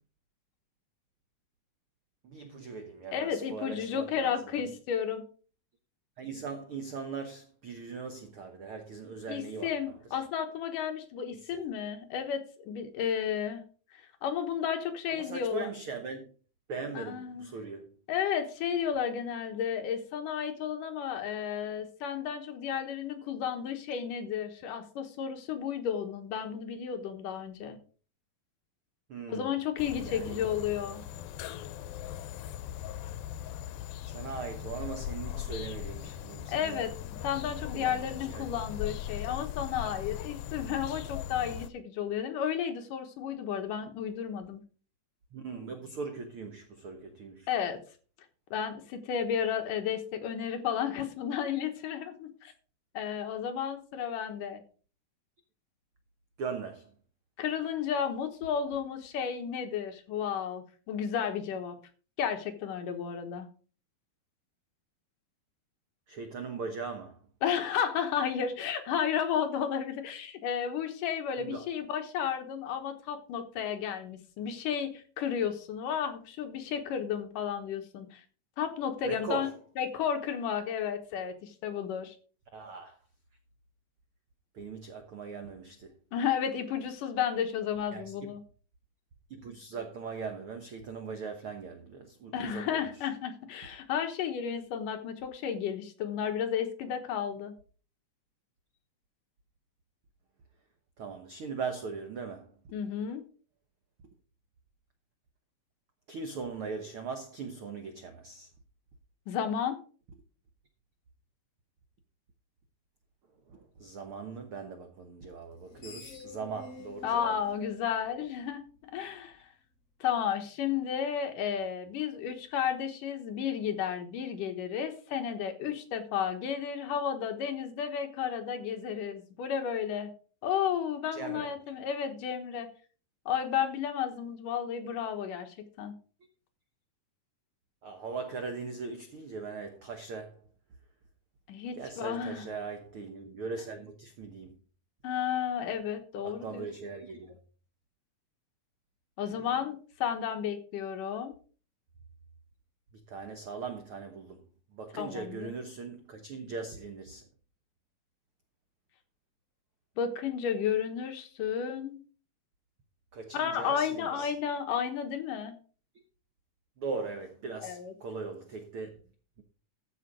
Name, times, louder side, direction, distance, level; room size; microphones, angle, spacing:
voice 1, 2.2-4.7 6.2-10.2 11.4-11.6 15.1-16.4 16.7-17.9 29.1-29.6 30.0-30.5 34.0-36.8 37.7-38.4 45.3-47.5 56.4-56.9 66.1-67.3 71.4-71.7 79.0-79.6 82.5-83.0 84.5-85.9 87.9-88.3 89.3-93.1 101.0-102.5 106.1-108.5 113.5-117.4 131.1-131.5 137.8-140.4 141.7-144.6 146.2-147.4 152.9-154.4 154.7-157.3 163.1-164.3 166.8-169.0, right 5 dB, 85° right, 1.2 m, -40 dB
voice 2, 3.1-5.2 9.3-13.6 13.9-15.7 16.9-17.5 18.1-27.8 29.3-31.0 36.5-36.9 37.2-44.6 47.5-47.8 48.5-52.5 52.9-54.6 57.4-61.8 62.2-63.5 67.4-78.2 78.6-79.5 79.8-82.1 86.1-88.4 92.3-97.5 102.7-103.2 109.3-109.8 117.0-118.6 118.9-119.4 120.0-130.1 130.4-132.7 133.3-135.9 141.5-142.5 145.0-146.7 149.2-151.3 154.9-155.5 160.0-162.0 163.3-165.6 167.6-167.9, left 8 dB, 70° left, 2.7 m, -32 dB
sound 1, 29.8-41.7, left 11 dB, 90° left, 2.5 m, -39 dB
Screech, 115.5-118.7, left 3 dB, 50° left, 4.7 m, -49 dB
14.0 x 5.7 x 5.2 m
omnidirectional pair, 4.2 m